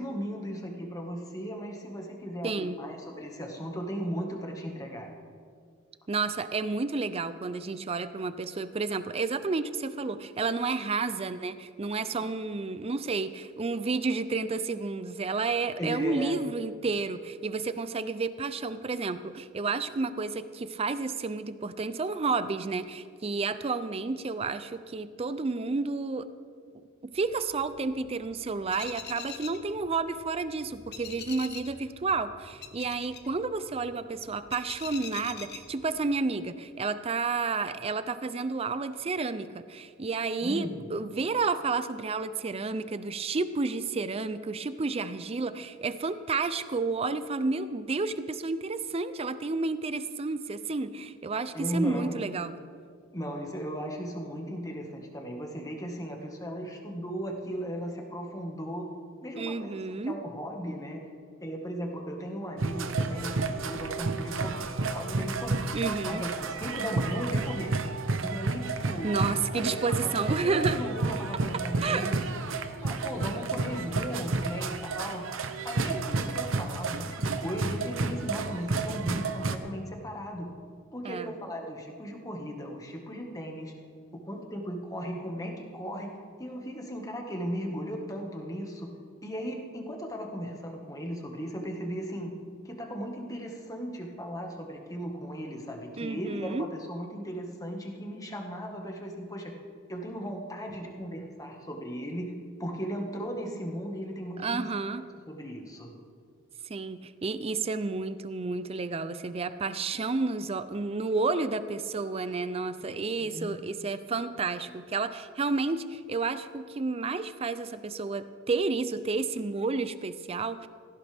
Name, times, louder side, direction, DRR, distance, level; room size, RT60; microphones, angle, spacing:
voice 1, 0.0-5.1 15.8-16.4 40.4-40.9 51.5-52.2 53.1-58.9 59.2-61.1 61.4-63.3 63.6-67.7 68.2-70.1 70.4-72.4 72.8-75.3 75.6-80.5 80.9-83.7 84.3-86.1 86.4-88.9 89.2-92.3 92.7-99.5 99.9-102.3 102.6-104.7 105.3-105.9 113.2-113.5 114.6-114.7, equal, 15° left, 1 dB, 1.7 m, -36 dB
voice 2, 2.4-2.8 6.1-26.3 27.0-52.6 59.4-60.2 65.7-66.2 69.0-70.8 71.8-72.1 81.0-81.3 96.0-96.7 104.4-105.0 106.7-120.7, right 4 dB, 30° right, 13 dB, 0.5 m, -31 dB
sound 1, 27.1-36.2, left 7 dB, 55° left, 1.0 m, -45 dB
Demonstrators against monsanto, 62.6-79.6, right 3 dB, 65° right, 0.8 m, -31 dB
17.5 x 15.0 x 3.5 m, 2.2 s
head